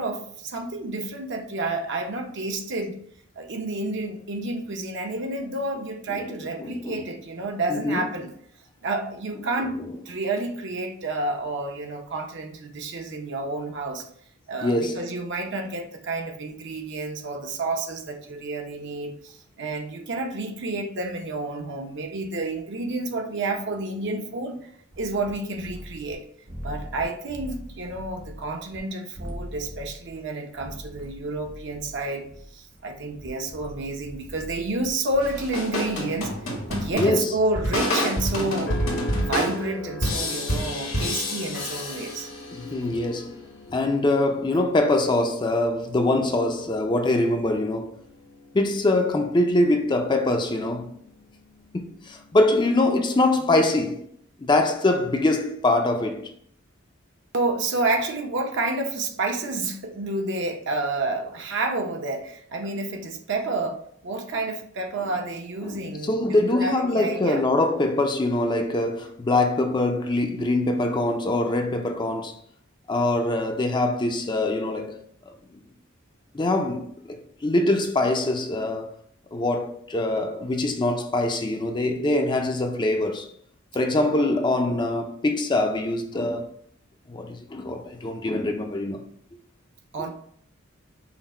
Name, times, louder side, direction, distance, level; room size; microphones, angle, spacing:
voice 1, 0.0-3.0 3.4-8.3 8.8-9.8 10.1-14.1 14.5-24.7 25.0-26.2 26.6-32.3 32.5-36.3 36.7-38.8 39.3-42.3 57.3-67.4 84.0-84.3 89.9-90.1, right 2 dB, 60° right, 0.7 m, -30 dB
voice 2, 6.1-7.0 7.7-8.1 9.8-9.9 14.6-15.1 37.0-37.4 42.5-43.4 43.7-48.0 48.5-51.0 51.7-54.1 54.4-56.3 65.6-72.4 72.9-75.0 76.3-78.9 79.3-83.3 83.7-86.5 87.1-89.1, left 2 dB, 20° left, 0.4 m, -24 dB
sound 1, 24.9-26.1 26.5-28.8 29.1-36.9, equal, 85° right, 1.4 m, -41 dB
sound 2, 35.2-42.6, left 1 dB, 80° left, 1.9 m, -28 dB
sound 3, 38.7-53.1 53.7-54.1, left 1 dB, 55° left, 0.7 m, -42 dB
5.7 x 2.1 x 4.2 m
head